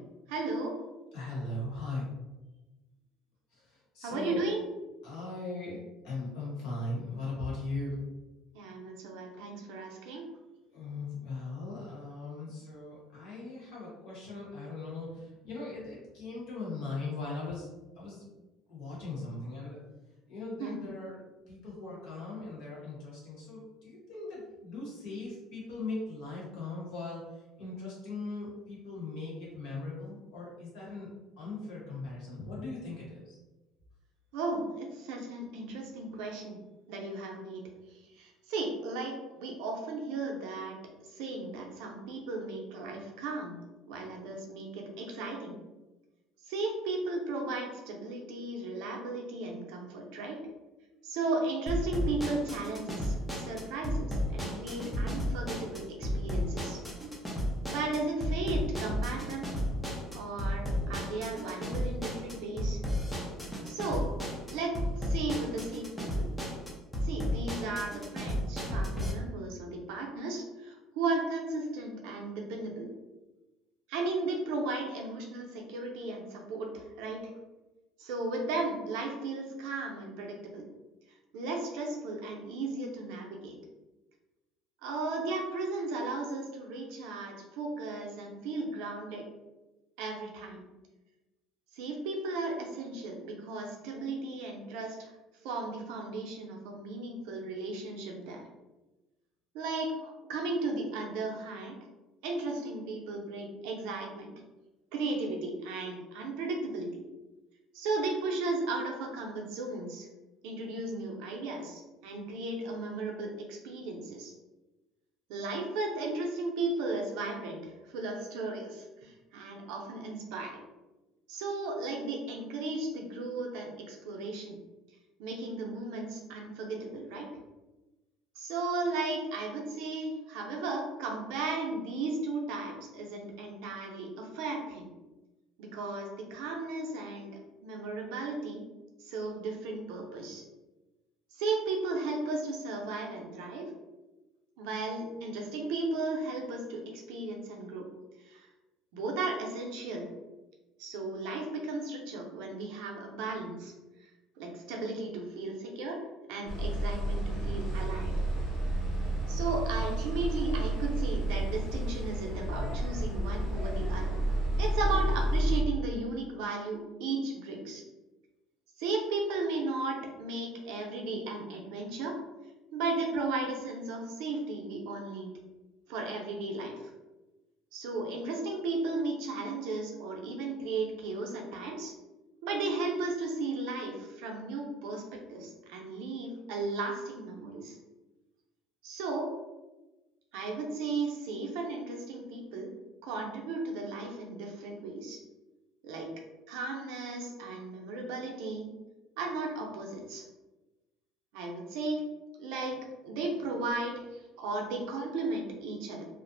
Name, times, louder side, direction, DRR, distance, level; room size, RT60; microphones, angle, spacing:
voice 1, 0.3-0.8 4.0-4.6 8.5-10.3 20.6-20.8 34.3-36.6 36.9-37.6 38.1-40.8 41.1-43.5 43.9-45.6 46.5-50.4 51.0-56.8 57.7-59.6 60.1-62.8 63.6-64.1 64.5-64.8 65.0-66.3 67.0-72.9 73.9-77.3 78.0-80.7 81.3-83.5 84.8-89.2 90.0-90.6 91.7-95.1 95.4-98.4 99.5-101.8 102.2-104.3 104.9-107.0 107.7-110.1 110.4-114.3 115.3-120.6 121.3-124.6 125.2-127.3 128.4-134.9 135.6-138.6 139.0-140.4 141.4-143.7 144.6-147.8 148.2-148.5 148.9-150.1 150.8-153.7 154.4-156.0 156.3-158.1 159.3-164.2 164.6-167.8 168.8-172.2 172.7-175.3 175.9-176.7 177.7-181.9 182.4-187.8 188.8-189.3 190.3-192.7 193.0-195.2 195.8-196.1 196.5-198.7 199.2-200.2 201.3-202.1 202.4-206.0, right 3 dB, 80° right, 1 dB, 0.5 m, -35 dB
voice 2, 1.1-2.1 3.5-4.4 5.0-8.0 10.7-17.7 17.9-18.2 18.7-19.8 20.3-21.2 21.5-31.1 31.4-33.4, left 3 dB, 65° left, -5 dB, 1.0 m, -39 dB
sound 1, 51.7-69.1, equal, 5° left, 0.4 m, -33 dB
sound 2, 156.5-165.6, right 1 dB, 35° left, 0.7 m, -30 dB
2.5 x 2.0 x 2.6 m, 1.1 s
cardioid pair, 170°, 0 cm